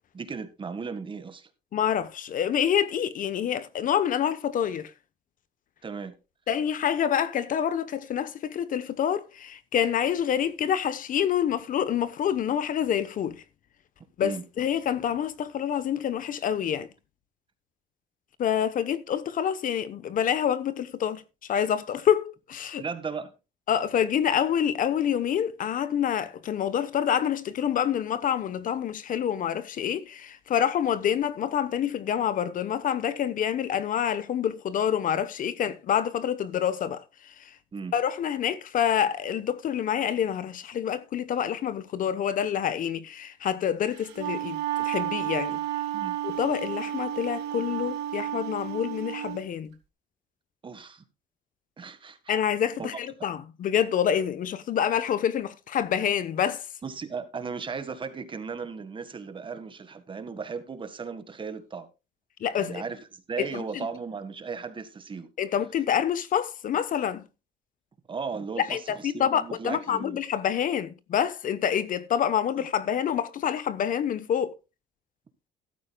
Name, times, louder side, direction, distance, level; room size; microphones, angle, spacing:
voice 1, 0.1-1.5 5.8-6.1 14.2-14.4 22.8-23.3 37.7-38.0 45.9-46.2 50.6-51.0 51.8-52.3 52.8-52.9 56.8-61.9 62.5-65.3 68.1-70.2 72.6-72.7, right 5 dB, 30° right, 1.8 m, -36 dB
voice 2, 1.7-4.9 6.5-13.4 14.2-16.9 18.4-21.2 21.5-22.8 23.7-37.5 37.9-45.6 46.2-49.7 52.3-56.7 62.4-62.8 63.4-63.6 65.4-67.2 68.6-74.5, left 9 dB, 55° left, 1.1 m, -27 dB
Wind instrument woodwind instrument, 44.0-49.4, right 12 dB, 80° right, 2.0 m, -32 dB
14.0 x 12.5 x 2.3 m
cardioid pair, 110°, 17 cm